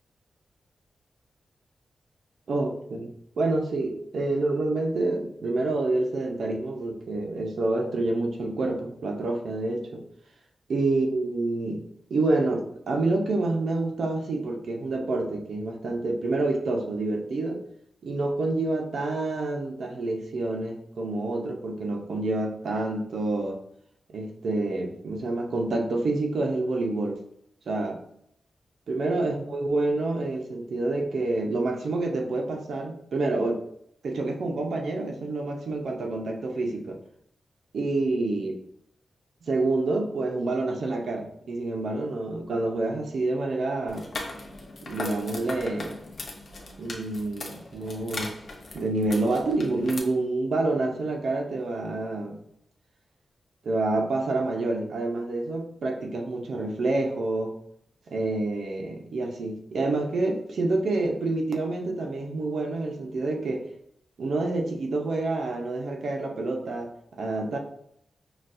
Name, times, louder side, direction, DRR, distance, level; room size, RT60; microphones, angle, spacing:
voice 1, 2.5-10.0 10.7-11.8 12.1-17.6 18.0-23.6 24.1-27.2 27.7-28.0 28.9-33.6 34.0-37.0 37.7-38.5 39.4-44.1 44.8-46.0 46.8-48.4 48.7-52.4 53.6-57.5 58.1-63.7 64.2-67.6, right 2 dB, 70° right, 2 dB, 0.6 m, -28 dB
sound 1, 43.9-50.0, left 2 dB, 50° left, 0.6 m, -38 dB
5.8 x 2.2 x 2.5 m, 0.71 s
wide cardioid pair, 130°, 0 cm